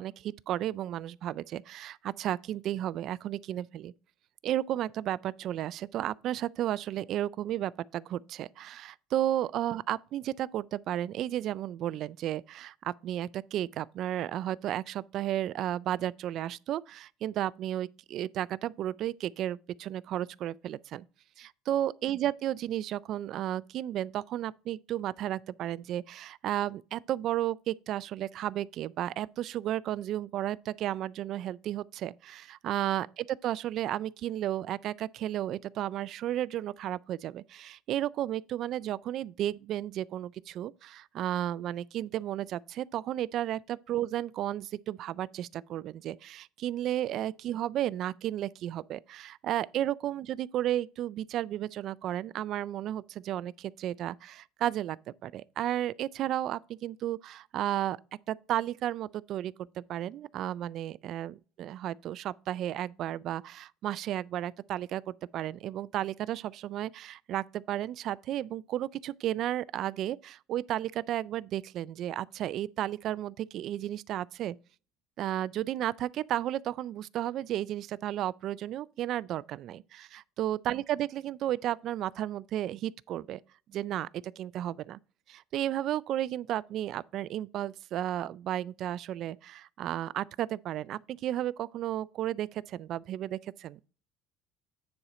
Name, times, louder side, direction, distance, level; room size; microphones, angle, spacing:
voice 1, 0.0-3.9 4.4-21.0 21.4-55.0 55.2-58.0 58.3-74.5 75.2-83.4 83.7-84.1 84.4-85.0 85.3-93.8, right 12 dB, 40° right, 0.3 m, -33 dB
9.7 x 4.3 x 4.9 m
cardioid pair, 165°, 0 cm